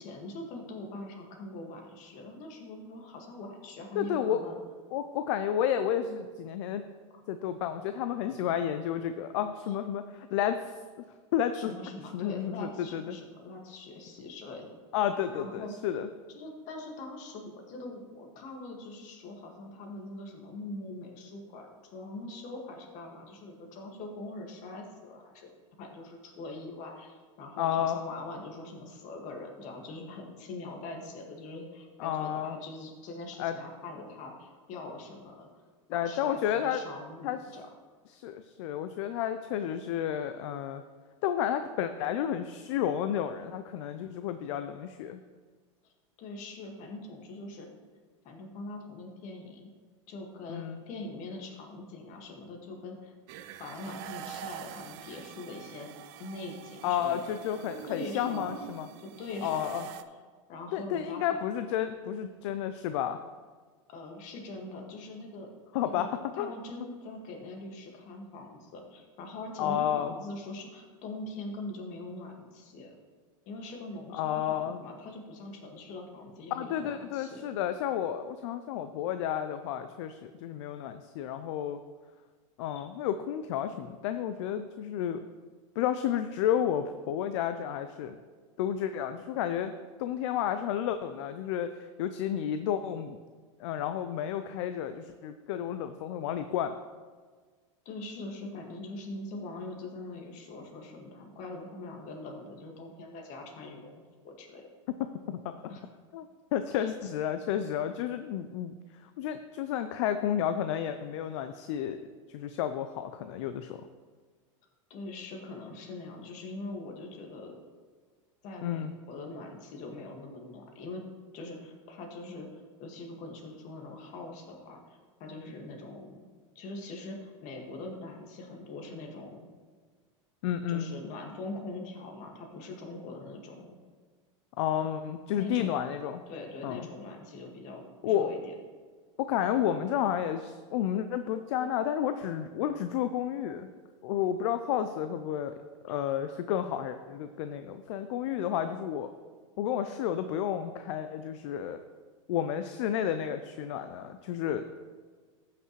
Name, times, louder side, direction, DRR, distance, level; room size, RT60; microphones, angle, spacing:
voice 1, 0.0-4.6 7.1-7.2 11.5-14.7 15.3-15.7 16.3-25.5 25.8-35.5 35.9-37.7 45.8-45.9 46.2-47.7 48.2-49.7 50.1-53.1 53.6-55.9 56.2-57.3 57.9-58.6 59.0-59.9 60.5-61.4 63.9-65.5 65.8-66.1 66.3-73.0 73.5-77.4 97.9-103.9 104.2-104.7 105.7-105.9 106.7-106.9 114.9-117.6 118.4-121.0 121.3-126.3 126.6-129.5 130.7-133.8 135.4-135.8 136.3-138.5, left 2 dB, 50° left, 2 dB, 1.9 m, -42 dB
voice 2, 3.9-4.6 4.9-6.8 7.3-10.7 11.0-11.1 11.3-11.7 12.1-13.2 14.9-16.1 27.6-28.0 32.0-32.6 33.4-33.6 35.9-36.8 37.2-37.4 38.1-40.8 41.2-45.2 50.5-50.8 56.8-58.9 59.4-59.8 60.7-63.2 65.7-66.5 69.6-70.1 74.1-74.8 76.5-81.8 82.6-85.2 85.8-88.2 88.6-89.7 90.0-93.2 93.6-96.8 105.3-105.5 106.1-106.3 106.5-108.7 109.2-112.0 112.3-113.8 118.6-118.9 130.4-130.9 134.6-136.2 136.6-136.9 138.0-138.3 139.2-143.7 144.0-145.5 145.8-149.1 149.6-151.8 152.3-154.8, left 10 dB, 65° left, 9 dB, 0.5 m, -31 dB
sound 1, 53.3-60.0, right 11 dB, 55° right, 0.6 m, -45 dB
14.5 x 5.9 x 3.2 m, 1.5 s
hypercardioid pair, 110°, 16 cm